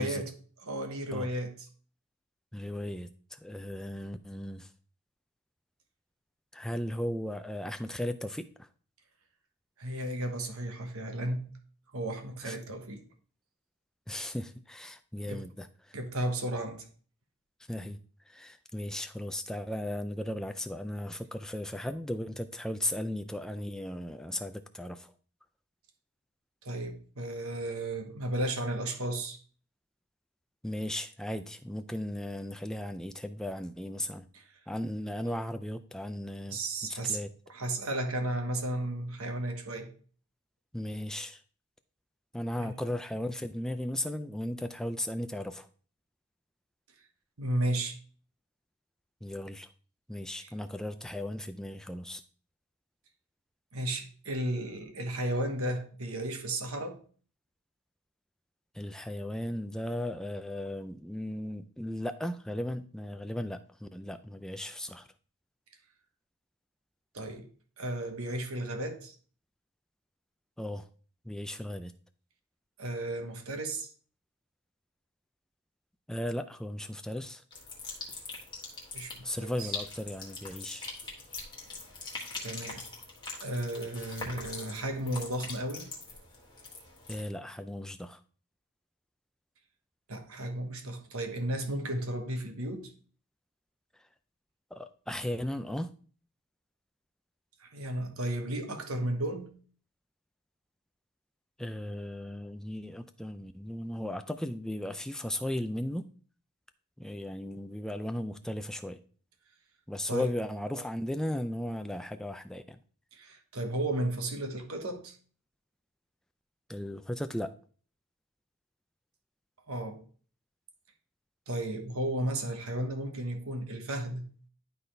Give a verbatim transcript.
روايات. قصص. اه ليه اه روايات. رواية. آه، هل هو آه، أحمد خالد توفيق؟ هي إجابة صحيحة فعلا، هو أحمد خالد توفيق. جامد جبت ده. جبتها بسرعة أنت. أهي. ماشي خلاص، تعالى نجرب العكس بقى. أنا أفكر في في حد وأنت تحاول تسألني توقعني، آه، أساعدك تعرفه. طيب آه، ما بلاش عن الأشخاص. ماشي عادي، ممكن آه، نخليها عن إيه؟ تحب عن إيه مثلا؟ عن أنواع عربيات، عن آه، بس هس... موتوسيكلات. هسألك أنا عن مثلا حيوانات شوية. ماشي. أنا هقرر حيوان في دماغي مثلا وأنت تحاول تسألني تعرفه. ماشي. يلا. ماشي، أنا قررت حيوان في دماغي خلاص. ماشي ال... الحيوان ده بيعيش في الصحراء. الحيوان ده آه مم، لا غالبا، آه، غالبا لا لا، ما بيعيش في الصحراء. طيب آه بيعيش في الغابات. اه بيعيش في الغابات. آه مفترس. آه لا، هو مش مفترس. مش سيرفايفل مفترس. اكتر يعني، بيعيش. تمام. آه حجمه ضخم قوي. آه لا، حجمه مش ضخم. لا حجمه مش ضخم. طيب الناس ممكن تربيه في البيوت. آه، احيانا اه. يعني طيب ليه أكتر من لون. آه، ليه اكتر من لون؟ هو اعتقد بيبقى فيه فصائل منه، يعني بيبقى الوانهم مختلفة شوية، بس هو طيب. بيبقى معروف عندنا ان هو لا، حاجة واحدة يعني. طيب هو من فصيلة القطط. القطط لا. اه. طيب هو مثلا الحيوان ده ممكن يكون الفهد.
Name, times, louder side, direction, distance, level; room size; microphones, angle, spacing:
voice 1, 0.0-1.7 9.8-11.5 11.9-13.0 15.2-15.4 15.9-16.9 26.6-29.4 34.3-34.4 36.5-37.2 37.5-39.9 42.6-42.8 47.4-48.0 50.4-50.5 53.7-57.0 67.1-67.5 67.8-69.1 72.8-73.9 78.9-79.7 82.4-82.8 83.4-85.9 90.1-92.9 97.6-99.5 110.1-110.3 113.1-115.2 119.7-120.0 121.5-124.3, right 1 dB, 75° right, 1.2 m, -34 dB
voice 2, 2.5-4.7 6.5-8.7 12.4-12.6 14.1-15.7 17.7-18.0 18.3-25.1 30.6-34.3 34.7-36.6 36.9-37.3 40.7-41.4 42.3-45.7 49.2-49.7 50.1-52.2 58.7-65.1 70.6-70.8 71.3-71.9 76.1-77.4 79.2-80.9 87.1-88.2 94.7-95.9 101.6-106.1 107.0-109.0 109.9-112.8 116.7-117.5, left 1 dB, 5° left, 0.3 m, -36 dB
sound 1, 77.5-87.2, left 3 dB, 20° left, 1.6 m, -42 dB
11.0 x 4.0 x 3.3 m
head